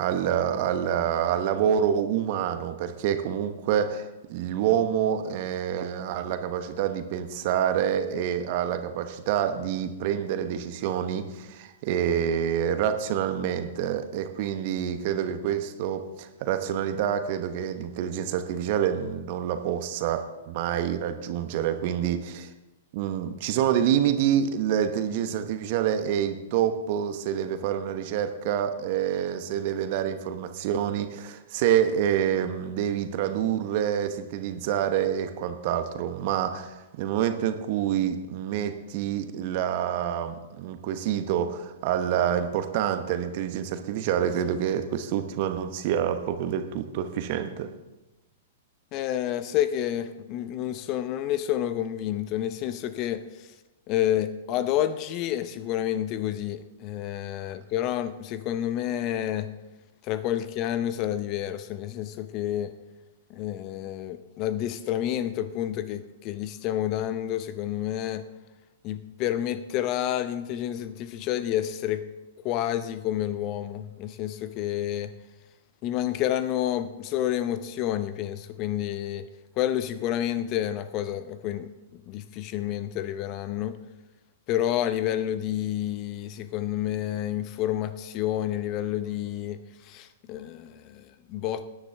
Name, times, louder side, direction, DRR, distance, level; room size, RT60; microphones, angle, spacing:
voice 1, 0.0-22.5 22.9-47.7, right 9 dB, 45° right, 9 dB, 1.0 m, -27 dB
voice 2, 48.9-53.2 53.9-59.5 60.0-62.7 63.3-68.2 68.8-72.0 72.4-75.1 75.8-79.3 79.6-83.8 84.5-91.7, left 12 dB, 40° left, 13 dB, 0.7 m, -29 dB
16.0 x 9.9 x 3.5 m, 1.0 s
figure-of-eight pair, 105°, 0 cm